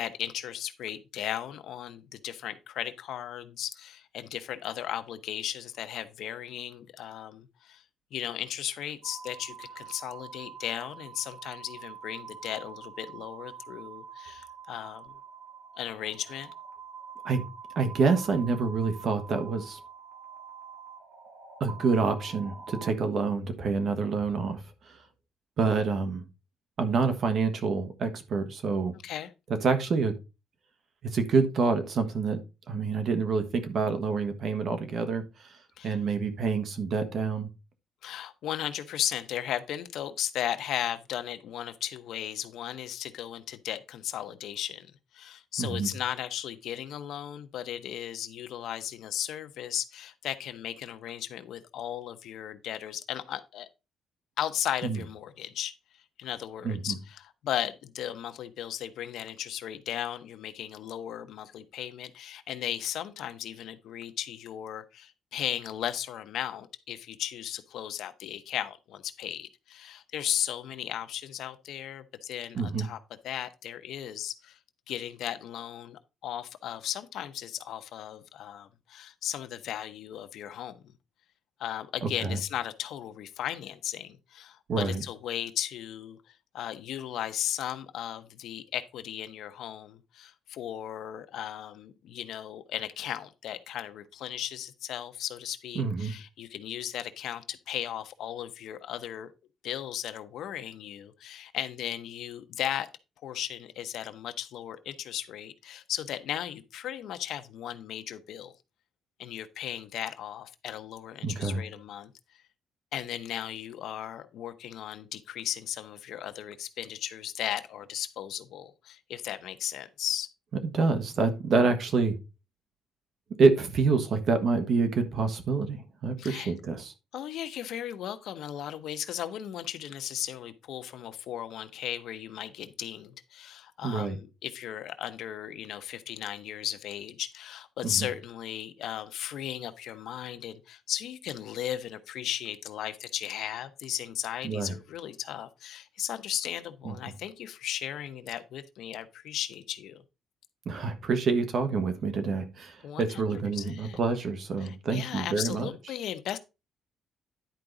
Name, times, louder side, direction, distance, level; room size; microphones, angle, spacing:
voice 1, 0.0-7.8 8.1-15.1 15.7-16.5 29.0-29.3 35.8-36.0 38.0-44.9 45.1-53.7 54.4-55.7 56.2-73.0 73.2-74.6 74.9-80.8 81.6-99.3 99.6-102.9 103.2-108.6 109.2-112.1 112.9-120.3 126.2-126.5 127.1-150.0 152.8-153.2 153.5-154.0 154.6-156.4, left 11 dB, 75° left, 0.9 m, -36 dB
sound 1, 9.0-22.9, right 6 dB, 85° right, 1.9 m, -46 dB
voice 2, 17.7-19.8 21.6-24.6 25.6-26.2 26.8-28.9 29.6-30.1 31.1-32.4 32.7-35.2 35.8-37.5 45.6-45.9 54.8-55.0 56.6-56.8 72.5-72.9 82.0-82.4 84.7-85.0 95.7-96.1 111.2-111.6 120.6-122.2 123.4-126.9 133.8-134.2 137.8-137.9 144.4-144.7 146.8-146.9 150.6-155.7, right 4 dB, 50° right, 1.4 m, -27 dB
10.5 x 4.8 x 3.9 m
cardioid pair, 140°, 0 cm